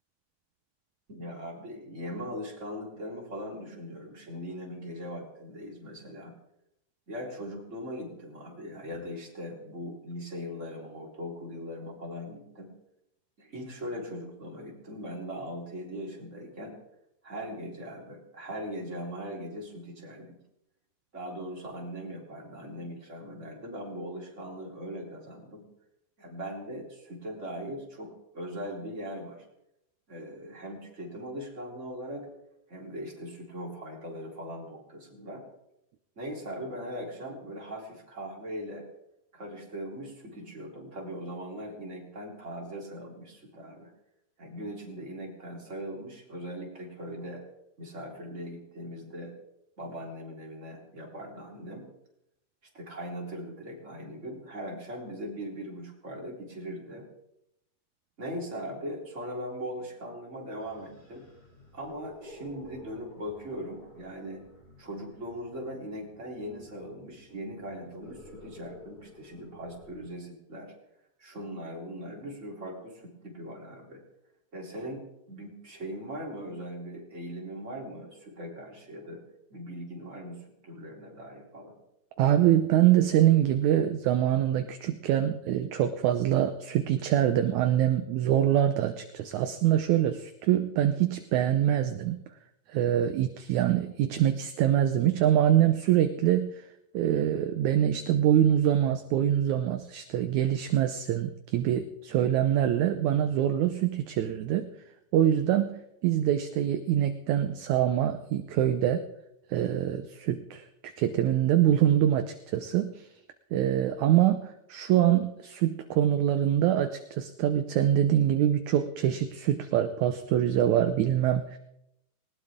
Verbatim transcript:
Ya abi yeme alışkanlıklarımı falan düşünüyorum. Şimdi yine bir gece vaktindeyiz mesela. Ya çocukluğuma gittim abi ya. Ya da işte bu lise yıllarıma, ortaokul yıllarıma falan gittim. İlk şöyle çocukluğuma gittim. Ben de altı yedi yaşındayken her gece abi, her gece ama her gece süt içerdik. Daha doğrusu annem yapardı, annem ikram ederdi. Ben bu alışkanlığı öyle kazandım. Ya bende süte dair çok özel bir yer var. Ee, hem tüketim alışkanlığı olarak hem de işte sütün faydaları falan noktasında. Neyse abi ben her akşam böyle hafif kahveyle karıştırılmış süt içiyordum. Tabii o zamanlar inekten taze sağılmış süt abi. Yani gün içinde inekten sağılmış, özellikle köyde misafirliğe gittiğimizde babaannemin evine yapardı annem. İşte kaynatırdı direkt aynı gün. Her akşam bize bir, bir buçuk bardak içirirdi. Neyse abi sonra ben bu alışkanlığıma devam ettim. Ama şimdi dönüp bakıyorum yani çocukluğumuzda ben inekten yeni sağılmış, yeni kaynatılmış süt içerdim. İşte şimdi pastörize sütler, şunlar bunlar bir sürü farklı süt tipi var abi. Ya senin bir şeyin var mı, özel bir eğilimin var mı süte karşı ya da bir bilgin var mı süt türlerine dair falan? Abi ben de senin gibi zamanında küçükken e, çok fazla süt içerdim. Annem zorlardı açıkçası. Aslında şöyle sütü ben hiç beğenmezdim. E, iç, yani içmek istemezdim hiç ama annem sürekli e, beni işte boyun uzamaz, boyun uzamaz, işte gelişmezsin gibi söylemlerle bana zorla süt içirirdi. O yüzden biz de işte inekten sağma köyde e, süt tüketiminde bulundum açıkçası. Ee, ama şu an süt konularında açıkçası tabii sen dediğin gibi birçok çeşit süt var. Pastörize var, bilmem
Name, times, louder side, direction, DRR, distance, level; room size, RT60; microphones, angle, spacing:
voice 1, 1.1-6.3 7.1-12.7 13.4-16.8 17.2-20.4 21.1-25.6 26.2-29.4 30.1-32.3 32.7-35.4 36.2-38.9 39.3-43.9 44.4-47.4 47.8-49.3 49.8-51.9 52.7-57.1 58.2-61.3 61.7-64.5 64.8-70.7 71.2-74.0 74.5-79.2 79.5-81.7, equal, 20° right, -2 dB, 3.8 m, -40 dB
sound 1, 60.6-70.1, left 2 dB, 60° left, 8.1 m, -51 dB
voice 2, 82.2-92.2 92.7-96.7 96.9-104.7 105.1-109.0 109.5-113.1 113.5-121.6, right 11 dB, 75° right, 8 dB, 1.8 m, -24 dB
19.5 x 19.5 x 3.7 m, 0.82 s
omnidirectional pair, 4.1 m